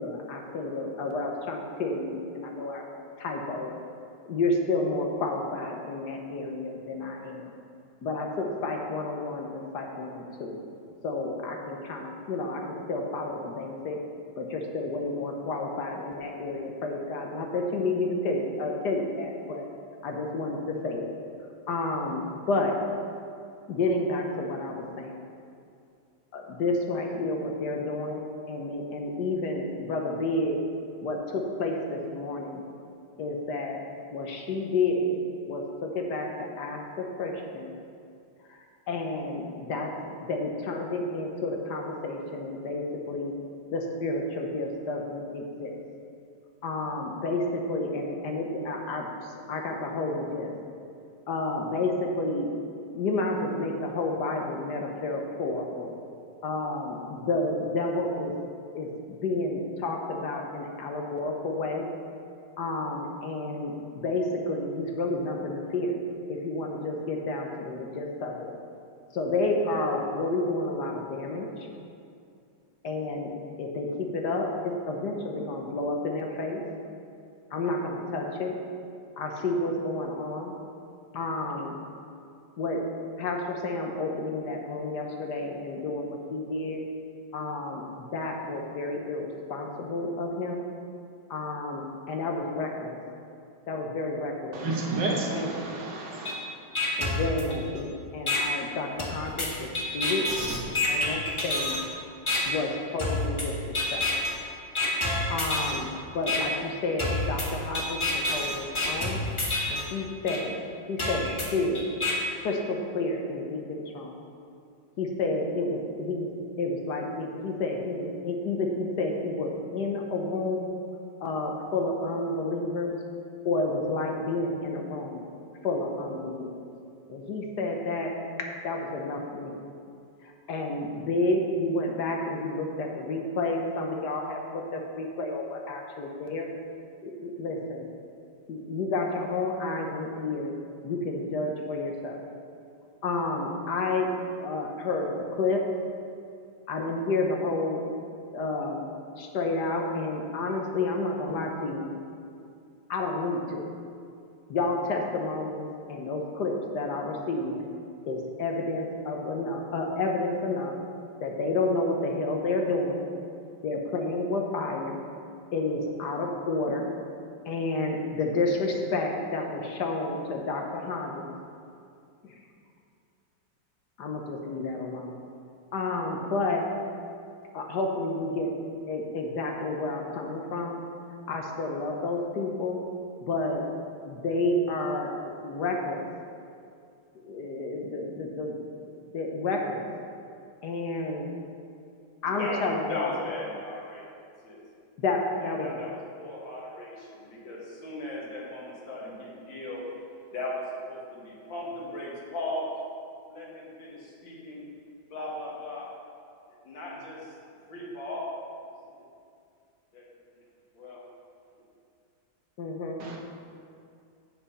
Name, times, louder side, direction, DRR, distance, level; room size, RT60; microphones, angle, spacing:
voice 1, 0.0-2.8 3.2-3.7 4.3-7.4 8.0-10.6 11.0-12.6 12.9-14.0 14.4-19.7 20.0-21.1 21.7-22.8 23.7-25.1 26.3-30.6 31.0-32.6 33.2-33.8 34.1-35.2 35.5-37.7 38.9-39.9 40.3-43.3 43.7-45.8 46.6-49.1 49.5-50.5 51.3-52.5 52.9-55.9 56.4-58.3 58.7-61.8 62.6-66.0 66.3-68.5 69.1-71.5 72.8-73.3 73.6-76.6 77.5-78.6 79.2-80.5 81.1-81.8 82.6-82.8 83.2-86.8 87.3-87.8 88.1-90.6 91.3-93.0 93.7-94.6 95.3-95.5 97.0-100.3 100.9-101.8 102.5-104.0 105.3-105.9 106.1-109.2 109.7-110.6 110.9-111.8 112.4-114.1 115.0-116.3 116.6-120.7 121.2-122.9 123.4-125.2 125.6-126.5 127.1-128.1 128.6-129.6 130.5-136.5 137.0-137.9 138.5-140.5 140.8-142.2 143.0-144.1 144.4-145.6 146.7-147.8 148.3-148.9 149.2-151.8 152.9-153.7 154.5-157.6 158.1-160.7 161.2-163.1 163.6-165.0 165.5-166.9 167.5-171.3 174.0-175.2 175.7-176.6 177.5-178.5 178.9-180.8 181.3-182.8 183.3-183.6 184.1-186.0 187.2-188.5 189.1-189.9 190.6-191.3 192.2-193.1 195.0-195.7 212.6-213.0, left 2 dB, 65° left, 2 dB, 1.5 m, -30 dB
voice 2, 94.5-96.4 213.0-213.2, right 2 dB, 70° right, -1 dB, 1.8 m, -30 dB
sound 1, 96.2-96.3 96.7-97.8 98.3-98.4 99.0-101.8 102.3-102.4 103.0-103.4 103.7-104.3 104.7-105.8 106.3-106.4 107.0-109.8 110.3-110.4 111.0-112.1, left 2 dB, 20° left, 1.1 m, -28 dB
voice 3, 192.2-194.1 194.4-194.6 195.4-199.9 200.3-202.7 203.3-204.7 205.1-205.9 206.6-207.2 207.7-208.5 209.9-210.0 210.7-211.0, left 2 dB, 90° left, -4 dB, 2.4 m, -37 dB
7.9 x 7.1 x 5.4 m, 2.4 s
omnidirectional pair, 2.0 m